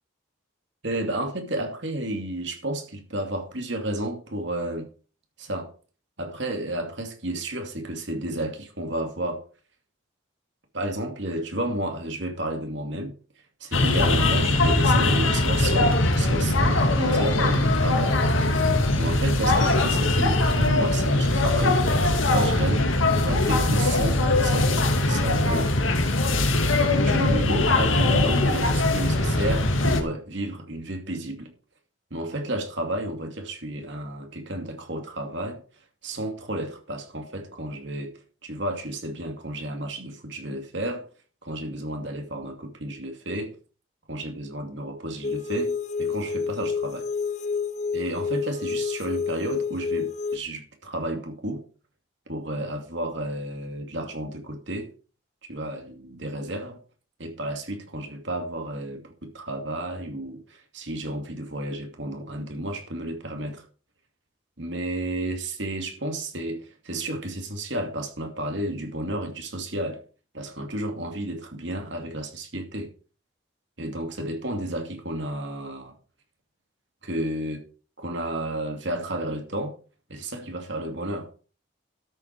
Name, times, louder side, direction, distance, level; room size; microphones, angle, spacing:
voice 1, 0.8-4.9 5.4-5.7 6.2-9.4 10.7-13.1 13.6-18.2 19.0-25.7 26.9-31.5 32.1-35.6 36.0-38.1 38.4-41.1 41.4-43.6 44.1-47.1 47.9-51.6 52.3-54.9 55.4-56.8 57.2-63.6 64.6-70.0 70.3-72.9 73.8-75.9 77.0-77.6 78.0-79.8 80.1-81.3, right 1 dB, 65° right, 2.5 m, -32 dB
sound 1, 13.7-30.0, left 2 dB, 80° left, 2.1 m, -21 dB
sound 2, 45.2-50.4, left 5 dB, 35° left, 0.6 m, -29 dB
13.0 x 7.3 x 4.7 m
head